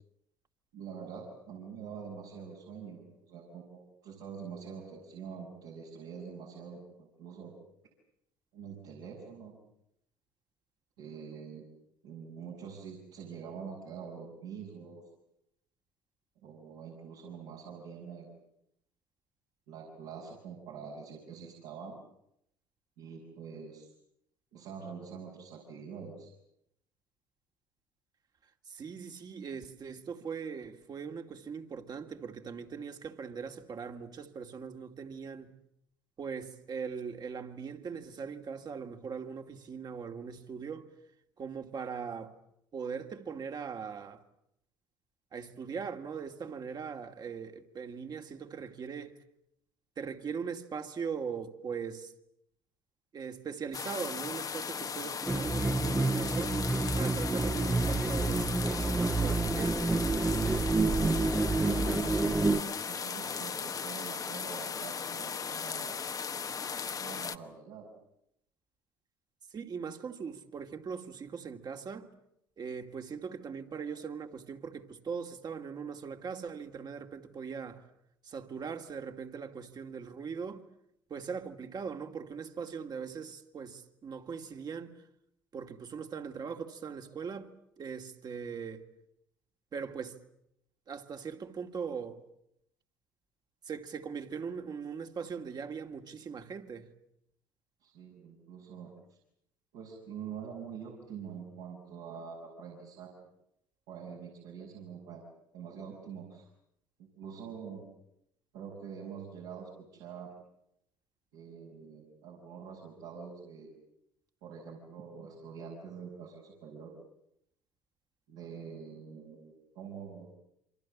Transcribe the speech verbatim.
La verdad, a mí me daba demasiado sueño, o sea, no prestabas demasiada atención, te distraías demasiado, incluso en el teléfono, eh, muchos sí se llegaban a quedar dormidos o incluso nomás abrían el- la clase como para decir que sí estaban y pues estaban realizando otras actividades. Sí, sí, sí, este, esto fue, fue una cuestión importante porque también tenías que aprender a separar. Muchas personas no tenían pues el, el ambiente necesario en casa, a lo mejor alguna oficina o algún estudio, como para poderte poner a, a estudiar, ¿no? De esta manera, eh, en línea siento que requiere, te requiere un espacio pues especializado, ¿no? Un espacio que estés utilizando en este momento para tratar de optimizar todo, todo el tiempo. En la realidad. Sí, y más con sus, por ejemplo, sus hijos en casa, eh, pues siento que también para ellos era una cuestión porque pues todos estaban en una sola casa, el internet de repente podía saturarse, de repente la cuestión del ruido, pues era complicado, ¿no? Porque un espacio donde a veces pues no coincidían, porque pues uno estaba en el trabajo, otro estaba en la escuela, este, pero pues hasta cierto punto se, se convirtió en un, un un espacio donde ya había muchísima gente. Sí, incluso pues no era muy óptimo en cuanto al aprendizaje. Pues en mi experiencia no fue demasiado óptimo. Incluso creo que hemos llegado a escuchar eh, algunos resultados de, por ejemplo, estudiantes de educación superior, de cómo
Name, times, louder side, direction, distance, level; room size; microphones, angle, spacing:
voice 1, 0.7-7.5 8.5-9.5 11.0-11.6 12.0-15.0 16.4-18.3 19.7-21.9 23.0-23.9 24.5-26.3 60.7-66.0 67.0-67.9 97.8-98.9 99.7-103.1 103.9-105.2 105.5-106.5 107.0-107.9 108.5-110.3 111.3-113.8 114.4-116.9 118.3-120.3, right 6 dB, 75° right, 5.8 m, -45 dB
voice 2, 28.7-35.5 36.2-40.9 41.4-42.3 42.7-44.2 45.3-49.2 50.0-52.1 53.1-56.7 56.9-59.8 69.5-72.1 72.6-77.9 78.2-80.6 81.1-84.9 85.5-88.8 89.7-90.2 90.9-92.2 93.6-96.9, right 6 dB, 40° right, 2.6 m, -40 dB
sound 1, 53.7-67.4, left 6 dB, 35° left, 1.2 m, -37 dB
sound 2, 55.3-62.6, right 3 dB, 20° right, 1.5 m, -28 dB
28.0 x 25.5 x 7.4 m
hypercardioid pair, 60°, 10 cm